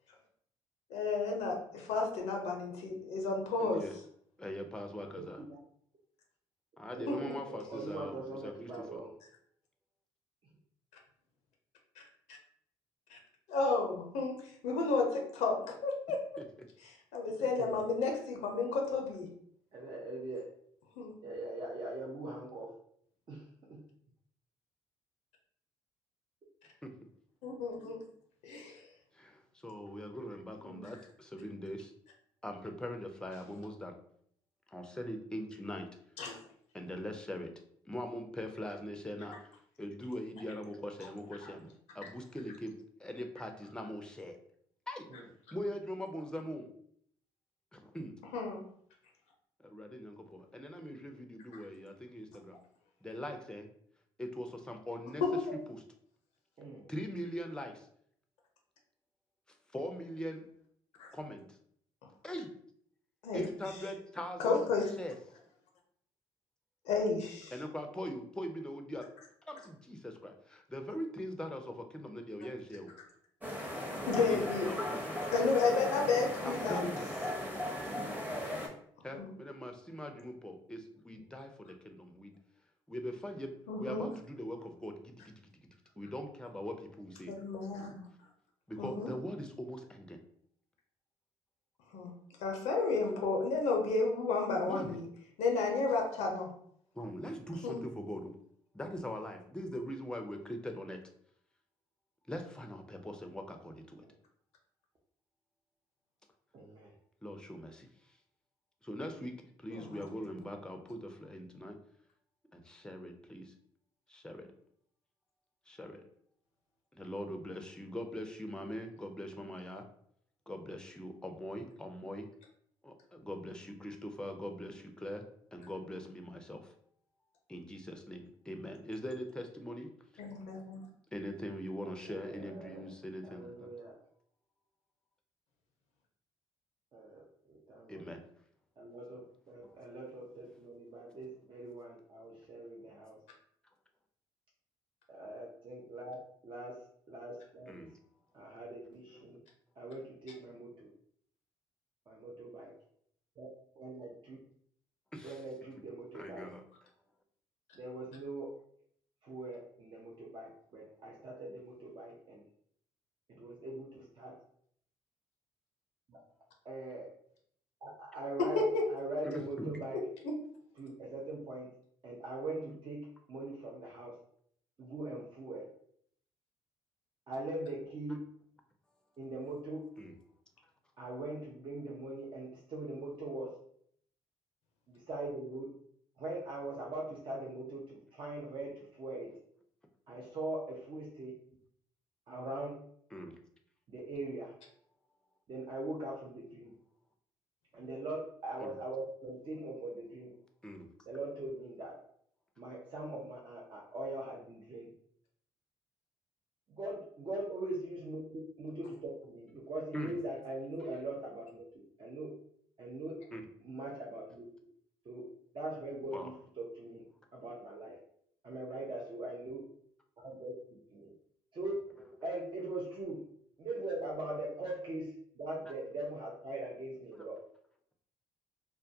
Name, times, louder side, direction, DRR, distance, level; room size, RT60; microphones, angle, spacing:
voice 1, 0.9-3.8 7.1-7.2 13.1-13.2 13.5-14.4 14.6-16.2 16.8-19.3 21.0-21.2 27.4-28.0 28.4-28.8 30.6-30.9 36.2-36.4 41.4-41.5 48.3-48.6 55.2-55.6 61.0-61.1 63.2-63.5 64.4-64.9 66.8-67.5 74.1-74.7 75.3-76.8 79.1-79.3 83.7-84.1 87.3-88.0 88.8-89.1 91.9-92.1 92.4-95.0 95.4-96.5 97.6-97.8 109.7-110.1 130.2-130.8 168.4-168.8 170.2-170.4, left 4 dB, 80° left, 1 dB, 0.5 m, -32 dB
voice 2, 3.6-3.9 4.4-5.4 6.8-9.0 16.4-16.5 26.8-26.9 29.1-31.9 32.4-34.0 34.7-35.9 36.7-37.5 37.9-39.5 39.8-42.7 43.0-44.4 44.9-45.1 45.5-46.7 47.7-48.1 49.6-52.6 53.0-53.7 54.2-55.2 55.7-55.8 56.9-57.9 59.7-60.4 61.1-61.5 62.2-62.5 63.3-64.6 65.0-65.2 67.5-69.1 69.5-72.9 74.2-75.0 76.5-77.1 79.0-82.4 82.9-85.5 86.0-87.3 87.8-87.9 88.7-90.2 94.7-95.0 96.9-98.3 98.7-101.0 102.3-104.1 107.2-107.9 108.8-109.3 109.6-111.8 112.5-113.5 114.1-114.5 115.7-116.0 116.9-119.8 120.5-122.3 122.8-125.2 125.5-126.7 127.5-129.9 131.1-133.7 137.9-138.2 139.6-139.8 147.7-147.9 149.1-149.4 155.1-155.4 156.1-156.6 169.2-169.8 180.0-180.1 193.1-193.4 198.6-198.8 200.6-200.9 209.9-210.1 213.3-213.4 216.1-216.3 222.0-222.4, equal, 5° left, 4 dB, 0.5 m, -42 dB
voice 3, 5.1-5.6 6.9-9.1 17.6-17.9 19.7-20.5 21.2-22.7 23.3-23.8 45.1-45.2 56.6-56.9 86.0-86.1 104.0-104.1 106.5-106.9 132.0-132.9 133.2-134.0 136.9-138.0 138.8-143.2 145.1-146.2 146.4-146.8 147.1-147.8 148.3-149.4 149.8-150.9 152.1-152.7 153.4-154.4 155.2-156.5 157.7-158.5 159.2-162.4 163.3-164.4 166.1-166.2 166.6-167.1 167.8-168.6 168.9-170.0 170.8-171.7 172.0-174.2 174.8-175.7 177.3-178.2 179.2-179.9 181.0-183.6 184.9-185.7 186.2-189.3 190.1-191.3 192.3-192.8 193.9-194.5 195.5-196.7 197.7-200.3 201.1-202.0 202.6-204.9 206.7-211.6 212.0-212.4 212.8-213.2 213.6-214.5 215.1-215.3 215.5-217.1 217.3-218.0 218.4-219.7 220.3-221.1 221.5-221.8 222.2-223.2 223.6-227.4, right 2 dB, 45° right, -3 dB, 0.6 m, -42 dB
sound 1, 73.4-78.7, left 1 dB, 15° right, 0.8 m, -37 dB
2.2 x 2.1 x 2.6 m, 0.64 s
hypercardioid pair, 55°, 12 cm